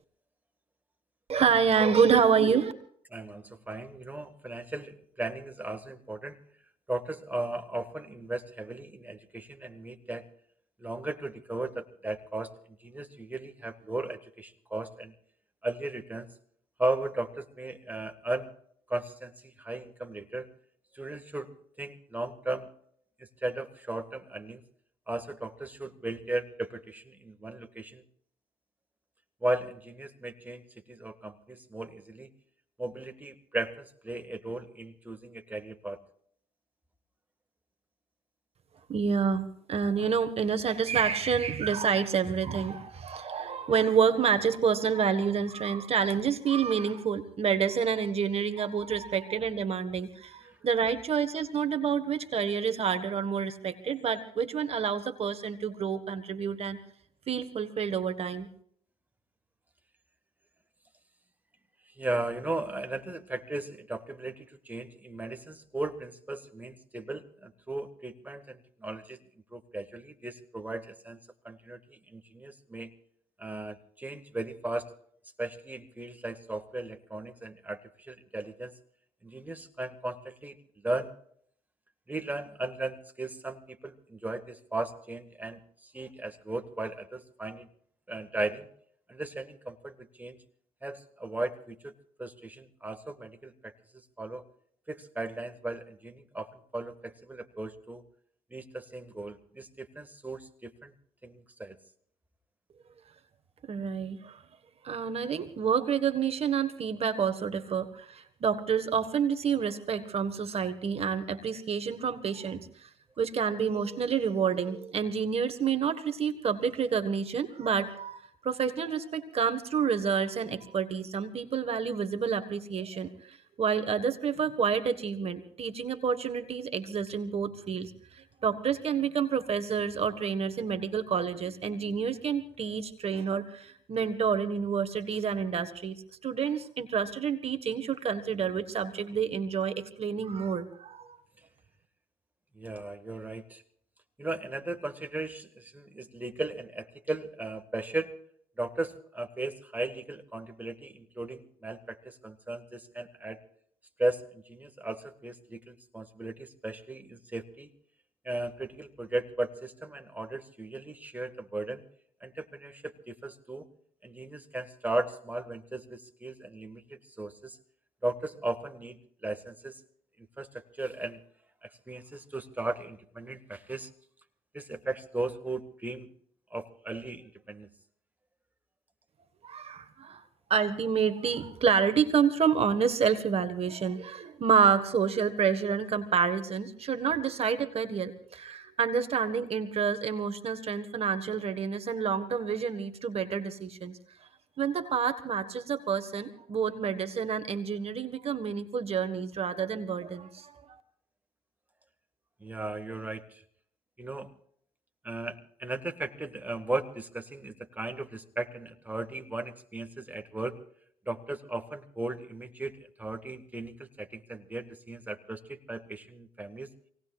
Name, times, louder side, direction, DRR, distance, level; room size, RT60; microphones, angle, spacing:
voice 1, 1.3-2.7 38.9-56.8 57.3-58.5 103.7-104.4 104.8-112.9 113.2-141.2 179.4-180.2 180.5-194.0 194.6-200.8, right 6 dB, 50° right, 9 dB, 1.5 m, -28 dB
voice 2, 3.1-6.4 6.9-10.2 10.8-12.5 12.8-15.1 15.6-16.3 16.8-18.5 18.9-20.5 20.9-21.5 21.8-22.7 23.2-24.6 25.1-28.0 29.4-30.6 30.9-32.3 32.8-36.0 62.0-69.2 69.5-71.2 71.4-72.9 73.4-74.9 75.4-78.7 79.2-80.6 80.8-81.1 82.1-87.7 88.1-88.7 89.1-90.4 90.8-91.9 92.2-93.7 94.2-94.4 94.9-98.0 98.5-100.9 101.2-101.8 142.6-143.6 144.2-148.1 148.6-153.4 154.0-157.7 158.2-161.8 162.2-163.7 164.0-167.6 168.0-169.0 169.2-169.8 170.4-171.2 171.6-173.9 174.5-176.1 176.5-177.7 202.4-203.4 204.0-204.3 205.0-210.6 211.1-216.7, right 2 dB, 10° right, 7 dB, 1.9 m, -36 dB
28.0 x 18.5 x 2.4 m, 0.63 s
supercardioid pair, 70°, 13 cm